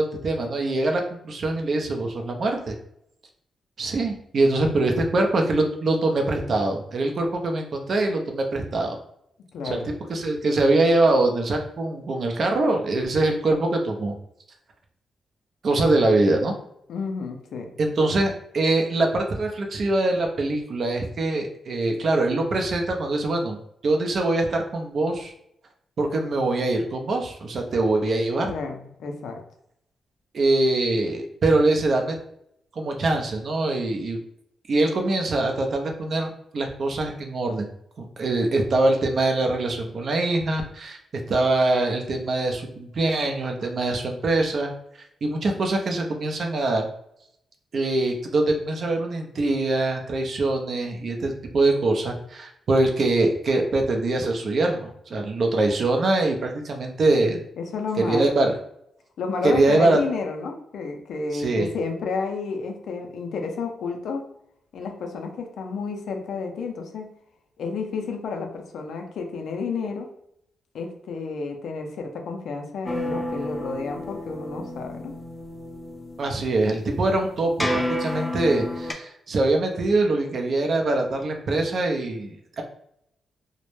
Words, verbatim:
este tema, ¿no? Y llega a la conclusión y le dice, vos sos la muerte. Sí, y entonces, pero este cuerpo es que lo, lo tomé prestado. Era el cuerpo que me encontré y lo tomé prestado. Claro. O sea, el tipo que se, que se había llevado en el saco con, con el carro, ese es el cuerpo que tomó. Cosas de la vida, ¿no? Uh-huh, sí. Entonces, eh, la parte reflexiva de la película es que, eh, claro, él lo presenta cuando dice, bueno, yo dice voy a estar con vos porque me voy a ir con vos, o sea, te voy a llevar. Sí, exacto. Eh, pero le dice, dame como chance, ¿no? Y, y, y él comienza a tratar de poner las cosas en orden. Eh, estaba el tema de la relación con la hija, estaba el tema de su cumpleaños, el tema de su empresa, y muchas cosas que se comienzan a dar, eh, donde comienza a haber una intriga, traiciones y este tipo de cosas, por el que, que pretendía ser su yerno. O sea, lo traiciona y prácticamente eso es lo quería desbaratar. Lo malo es el dinero, ¿no? Que, que, sí. que siempre hay este, intereses ocultos en las personas que están muy cerca de ti. Entonces, es difícil para la persona que tiene dinero este, tener cierta confianza en los que lo rodean porque uno no sabe, ¿no? Así es. El tipo era un topo. Prácticamente se había metido y lo que quería era desbaratar la empresa y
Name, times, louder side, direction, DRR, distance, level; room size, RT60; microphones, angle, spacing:
voice 1, 0.0-2.8 3.8-9.0 9.6-14.1 15.6-16.5 17.8-23.6 23.8-25.3 26.0-28.5 30.3-32.2 32.7-34.2 34.7-37.7 38.0-41.0 41.3-44.7 45.2-46.9 47.7-57.4 58.0-58.5 59.4-60.0 61.3-61.7 76.2-82.6, right 2 dB, 60° right, 3 dB, 0.5 m, -23 dB
voice 2, 9.5-9.9 16.9-17.7 28.5-29.4 57.6-58.4 59.2-64.3 64.7-67.1 67.6-70.1 70.7-75.1, left 4 dB, 75° left, 4 dB, 0.4 m, -31 dB
sound 1, 72.9-78.9, left 1 dB, 15° left, 0.4 m, -31 dB
2.1 x 2.0 x 3.0 m, 0.73 s
cardioid pair, 65°, 0 cm